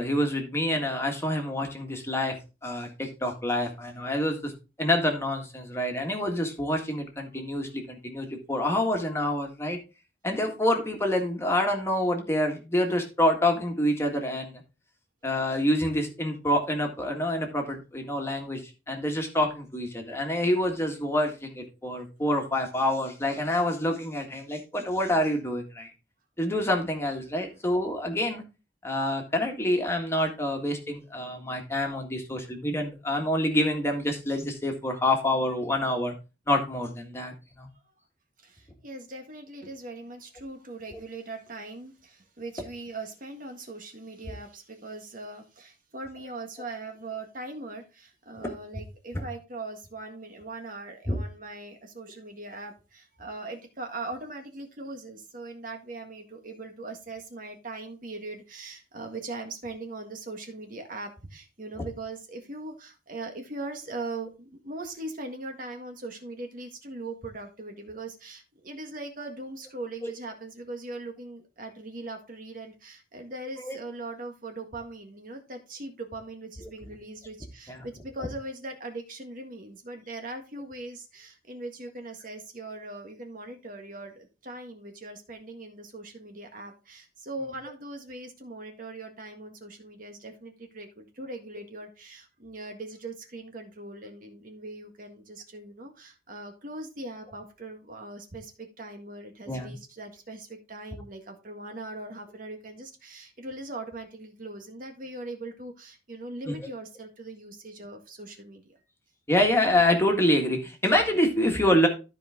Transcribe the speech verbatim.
He was with me, and uh, I saw him watching this live uh, TikTok live. I know it was just another nonsense, right? And he was just watching it continuously, continuously for hours and hours, right? And there are four people, and I don't know what they are. They're just ta- talking to each other and uh, using this in pro in a you know in a proper you know language, and they're just talking to each other. And he was just watching it for four or five hours, like, and I was looking at him like, what what are you doing, right? Just do something else, right? So again, uh, currently I'm not uh, wasting uh, my time on the social media. I'm only giving them just, let's just say, for half hour or one hour, not more than that you know Yes, definitely, it is very much true to regulate our time which we uh, spend on social media apps, because uh, for me also I have a timer. Uh, like if I cross one minute, one hour on my uh, social media app, uh, it co- uh, automatically closes. So in that way, I'm able to, able to assess my time period uh, which I am spending on the social media app. You know, because if you uh, if you are uh, mostly spending your time on social media, it leads to low productivity, because it is like a doom scrolling which happens because you're looking at reel after reel, and uh, there is a lot of uh, dopamine, you know, that cheap dopamine which is being released, which yeah. which because of which that addiction remains. But there are few ways in which you can assess your uh, you can monitor your time which you are spending in the social media app. So one of those ways to monitor your time on social media is definitely to, regu- to regulate your mm, uh, digital screen control, and in, in way you can just uh, you know uh, close the app after a specific time where it has Yeah. reached that specific time, like after one hour or half an hour. You can just, it will just automatically close. In that way you're able to, you know, limit yourself to the usage of social media. Yeah, yeah, I totally agree. Imagine if, if you're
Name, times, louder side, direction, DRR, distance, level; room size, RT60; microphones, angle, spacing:
voice 1, 0.0-2.4 2.6-4.5 4.8-9.8 10.2-14.6 15.2-25.9 26.4-28.4 28.8-36.1 36.5-37.7 40.9-41.0 44.3-44.4 48.4-48.5 51.1-51.2 70.0-70.1 73.6-73.8 77.7-77.8 99.5-99.8 106.5-106.6 109.3-111.9, left 1 dB, 15° left, 2 dB, 1.8 m, -27 dB
voice 2, 38.4-108.8, right 2 dB, 50° right, 4 dB, 1.7 m, -40 dB
13.5 x 4.8 x 3.7 m, 0.30 s
head